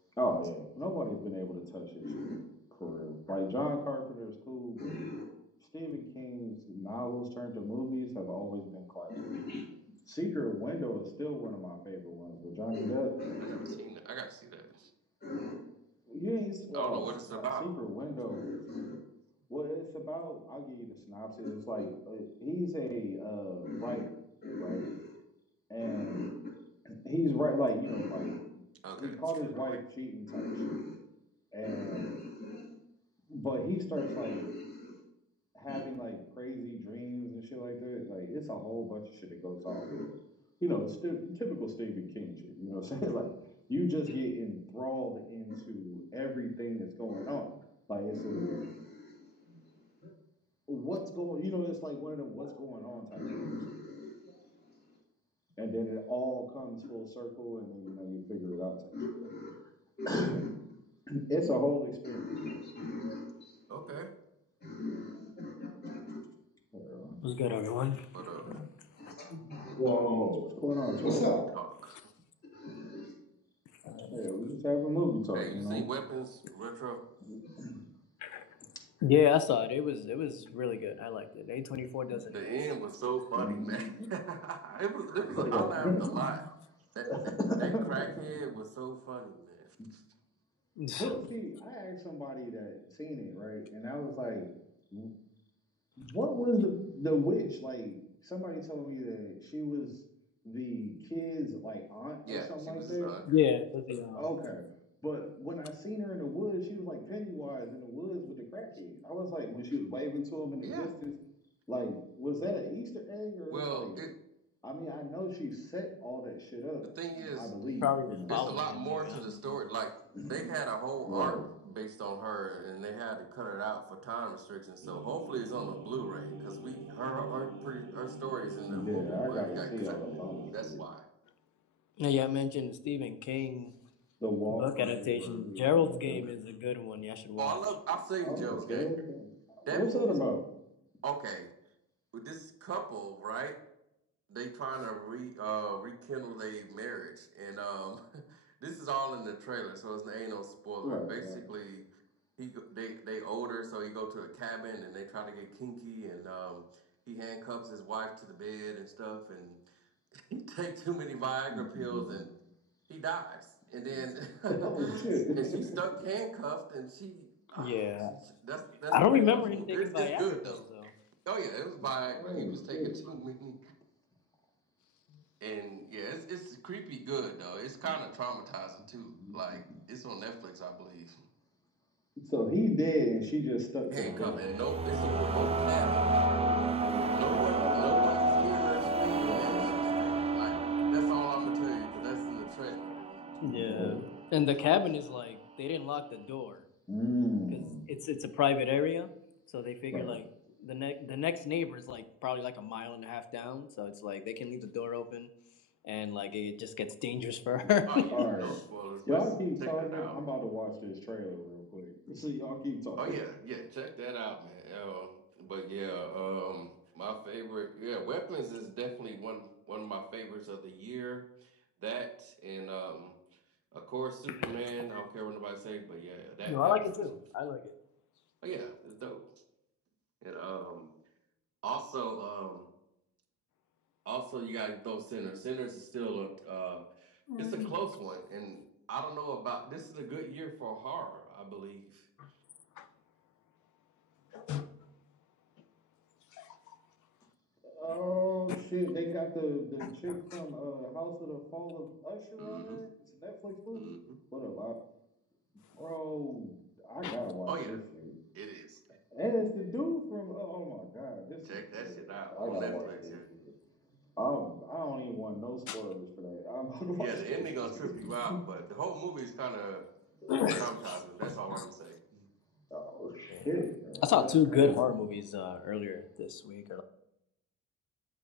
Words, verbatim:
Oh yeah, nobody's been able to touch his career. Like John Carpenter is cool, but Stephen King's novels turned to movies have always been classics. Secret Window is still one of my favorite ones with Johnny Depp. I never seen that. I gotta see that. You ain't. I don't know what it's about. Secret Window. Well, it's about. I'll give you the synopsis. It's like uh, he's a uh, writer, right? And he's right, like you know, like okay. he caught his wife cheating type shit, and but he starts like having like crazy dreams and shit like that. Like it's a whole bunch of shit that goes on with it. You know, st- typical Stephen King shit. You know what I'm saying? Like you just get enthralled into everything that's going on. Like it's a what's going. You know, it's like one of them what's going on type of things. And then it all comes full circle, and then you know you figure it out type shit. It's a whole experience. Okay. What's good, everyone? What up? Whoa, what's going on? What's up? Talk. Yeah, we just have a movie talk. Hey, you, you see know? Weapons Retro? Yeah, I saw it. It was it was really good. I liked it. A twenty-four does it. The end was so funny, man. it was it was I laughed a lot. That, that, that crackhead was so funny, man. See, I asked somebody that seen it, right? And I was like, what was the, the witch? Like, somebody told me that she was the kid's, like, aunt or yeah, something like that. Yeah, it was the aunt. Okay. But when I seen her in the woods, she was like Pennywise in the woods with the crackhead. I was like, when she was waving to him in the yeah. distance, like, was that an Easter egg? Or well, like, it, I mean, I know she set all that shit up. The thing is, I believe probably there's a lot more to the story. Like, they had a whole right. arc based on her, and they had to cut it out for time restrictions. So hopefully it's on the Blu-ray because we her her pretty her stories in the yeah, movie. I gotta see all the that's why. Yeah, yeah, I mentioned Stephen King. The book adaptation. Gerald's Game is a good one. You should watch. Oh, I love. I've seen oh, Gerald's Game. That What's that about? Okay, with this couple, right? They trying to re uh, rekindle their marriage, and um, this is all in the trailer, so it's ain't no spoiler. Right, Basically, right. he they they older, so he go to a cabin and they try to get kinky, and um, he handcuffs his wife to the bed and stuff, and he take too many Viagra pills and he dies. And then and she's stuck handcuffed, and she yeah. Uh, that's, that's I don't remember him taking Viagra though. So. Oh yeah, it was Viagra. He was taking too many. And yeah, it's it's creepy good though. It's kind of traumatizing too. Like it's on Netflix, I believe. So he dead, and she just stuck handcuffed. And no, it's a remote cabin. No one, no one's here. Like that's all I'm gonna tell you, because that's in the trailer. Yeah, and the cabin is like they didn't lock the door because mm. it's it's a private area, so they figure right. like the next the next neighbor is like probably like a mile and a half down, so it's like they can leave the door open, and like it just gets dangerous for her. All right, well, y'all keep talking. I'm about to watch this trailer real quick. So y'all keep talking. Oh yeah, yeah, check that out, man. Uh, but yeah, um, my favorite, yeah, Weapons is definitely one one of my favorites of the year. That and um. Of course, Superman. I don't care what nobody say, but yeah, that. No, I like it too. I like it. Oh yeah, it's dope. And um, also um, also you gotta throw Sinners. Sinners is still a uh, it's a close one, and I don't know about this is a good year for horror, I believe. Oh shit! They got the, the chick from uh, House of the Fall of Usher on there. It's a Netflix movie. Mm-hmm. What about? Bro, I gotta watch oh, yeah. this shit. It is. And it's the dude from. Oh my god! This check that shit out on Netflix. Yeah. I don't, I don't even want no spoilers for that. I'm yeah, the ending gonna trip you out, but the whole movie is kind of traumatizing. That's all I'm saying. Oh shit! I saw two good horror movies uh, earlier this week.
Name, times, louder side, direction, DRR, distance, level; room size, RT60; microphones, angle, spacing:
voice 1, 0.2-2.3 2.8-5.1 5.7-9.1 10.1-13.1 16.1-18.6 19.5-24.1 24.6-24.8 25.7-26.3 26.9-28.4 29.0-30.8 31.5-32.2 33.3-34.5 35.5-39.9 40.6-43.3 43.7-47.5 47.9-48.6 50.7-53.6 55.6-58.9 59.2-59.3 60.0-60.4 61.1-62.6 66.7-67.2 70.6-71.2 74.1-75.8 77.3-77.8 82.1-82.3 83.4-84.1 85.4-86.3 87.1-88.5 89.8-89.9 91.0-94.5 94.9-95.1 96.0-99.9 100.4-103.1 104.1-104.6 105.0-111.1 111.7-114.0 114.6-116.8 117.2-118.4 120.1-120.4 121.1-121.4 128.7-130.8 134.2-136.2 138.2-139.3 139.6-140.4 150.8-151.4 161.5-162.2 163.9-164.0 164.6-165.5 172.1-172.9 179.2-179.4 182.3-184.4 186.2-187.1 187.6-188.4 189.2-189.7 193.4-194.0 196.9-197.8 199.9-200.2 208.1-208.6 209.1-213.1 247.6-253.9 254.3-254.8 255.7-256.5 256.8-258.1 259.1-263.5 264.2-267.4 268.3-268.4 270.2-270.7 272.7-274.8, equal, 10° left, 1 dB, 1.9 m, -36 dB
voice 2, 2.0-2.4 4.8-5.3 9.1-9.6 12.7-13.7 15.2-15.5 18.3-19.0 21.4-21.9 23.6-24.0 24.4-25.1 25.8-26.3 27.8-28.4 30.3-31.0 31.6-32.8 33.9-35.0 35.7-35.8 39.7-40.1 47.1-47.3 48.1-49.6 50.0-50.1 53.1-54.8 58.9-59.5 60.0-60.5 62.0-64.0 64.6-66.2 68.4-68.6 69.0-70.4 70.7-71.4 72.4-73.1 77.4-77.6 82.3-82.5, left 1 dB, 35° left, -2 dB, 2.5 m, -38 dB
voice 3, 13.4-14.9 16.7-17.7 28.8-29.8 63.7-64.1 68.1-68.5 71.1-71.3 71.5-72.0 75.3-77.0 82.3-86.4 86.9-87.1 87.6-90.0 102.3-103.3 110.6-110.9 113.5-114.1 117.0-117.5 118.3-119.9 120.3-121.4 121.6-130.0 130.5-131.1 137.4-138.9 139.7-140.1 141.0-141.5 142.1-143.6 144.3-151.8 152.4-156.7 157.1-159.6 160.1-162.3 162.9-165.1 165.3-167.8 168.1-170.9 171.3-173.7 175.4-181.3 183.9-186.2 187.1-190.5 190.9-193.2 207.9-208.0 208.4-209.2 209.6-210.2 213.0-221.5 221.8-223.1 223.7-226.8 228.4-229.2 230.2-230.9 231.6-232.7 234.0-238.6 238.9-242.0 252.4-252.8 253.7-254.2 257.5-257.8 258.3-258.8 261.4-263.3 267.0-269.8 270.6-272.3, right 6 dB, 50° right, 5 dB, 1.2 m, -39 dB
voice 4, 67.2-68.1 68.5-68.7 73.8-74.2 78.2-78.4 79.0-82.5 85.8-85.9 90.8-91.1 103.3-104.2 117.8-119.2 119.5-119.6 132.0-133.7 134.6-137.6 167.6-168.1 168.9-170.9 185.0-185.4 193.4-194.0 194.3-196.6 197.5-197.6 197.9-199.1 199.5-200.2 200.6-205.3 205.8-208.0 224.9-225.0 226.5-227.7 237.3-237.7 242.2-242.3 242.8-242.9 244.3-244.7 246.4-246.5 249.8-250.4 257.0-257.2 265.7-265.8 270.3-271.6 273.3-273.4 274.0-276.8, left 9 dB, 75° left, 12 dB, 0.6 m, -31 dB
sound 1, 124.8-130.5, right 3 dB, 80° right, 1.4 m, -44 dB
sound 2, 184.0-194.3, right 2 dB, 20° right, 0.4 m, -30 dB
8.2 x 8.1 x 2.7 m, 0.79 s
cardioid pair, 90°, 30 cm